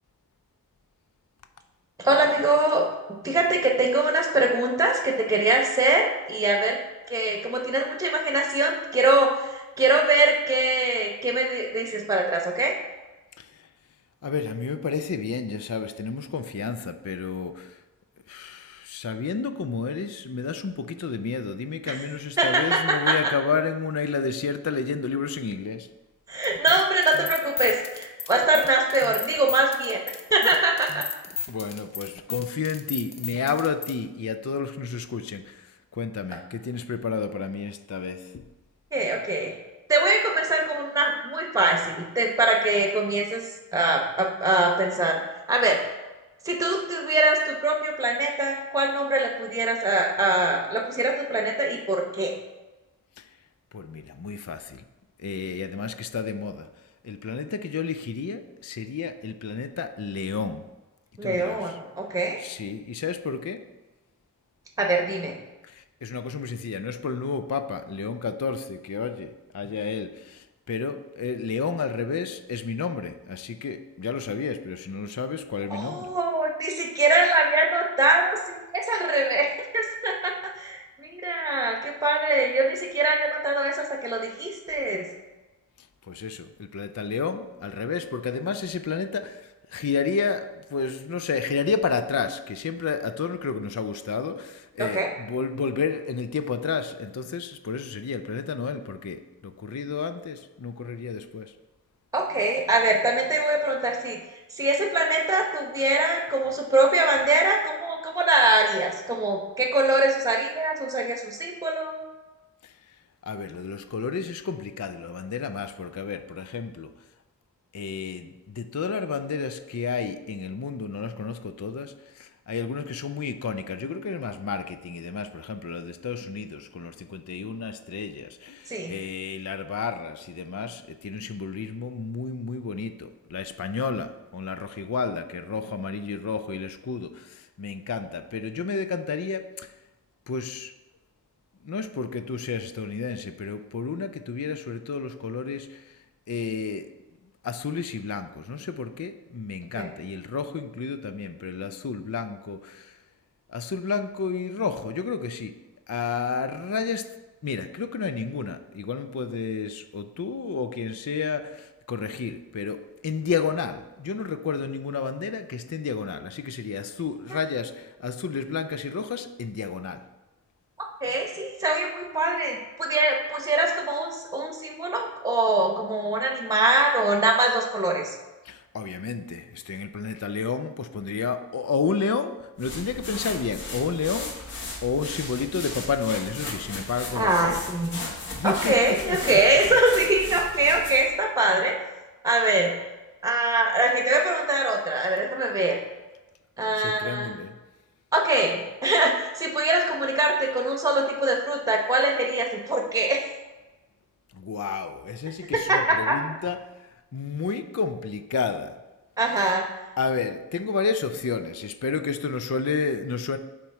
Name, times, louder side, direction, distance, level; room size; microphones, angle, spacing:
voice 1, 2.0-6.8 7.1-12.7 21.9-22.0 22.4-22.8 23.1-23.2 26.3-30.0 30.3-31.0 38.9-39.5 39.9-43.4 43.7-45.2 45.5-45.8 46.5-52.3 61.2-62.4 64.8-65.4 75.7-85.1 94.8-95.1 102.1-104.2 104.6-112.0 128.7-128.9 149.7-149.9 167.3-167.4 171.0-178.1 187.1-188.1 188.4-191.7 192.2-192.7 193.2-195.8 196.6-197.3 198.1-203.2 205.7-205.8 206.1-206.2 209.2-209.6, right 2 dB, 15° right, 0.8 m, -23 dB
voice 2, 14.2-17.8 18.3-25.9 31.5-35.6 35.9-38.5 53.7-54.8 55.2-56.7 57.0-60.6 61.2-61.6 62.4-63.6 66.0-76.1 86.1-89.4 89.7-101.5 113.2-116.9 117.7-139.7 140.3-140.7 141.6-145.8 146.3-146.9 147.4-152.9 153.5-155.6 155.9-157.1 157.4-170.0 178.5-184.5 184.8-187.6 188.4-189.4 196.8-197.6 204.3-206.6 207.1-208.8 210.0-213.4, left 5 dB, 85° left, 0.4 m, -31 dB
sound 1, 26.4-33.9, left 6 dB, 30° left, 0.4 m, -33 dB
sound 2, 182.6-191.2, left 3 dB, 55° left, 1.1 m, -36 dB
7.3 x 3.1 x 4.6 m
head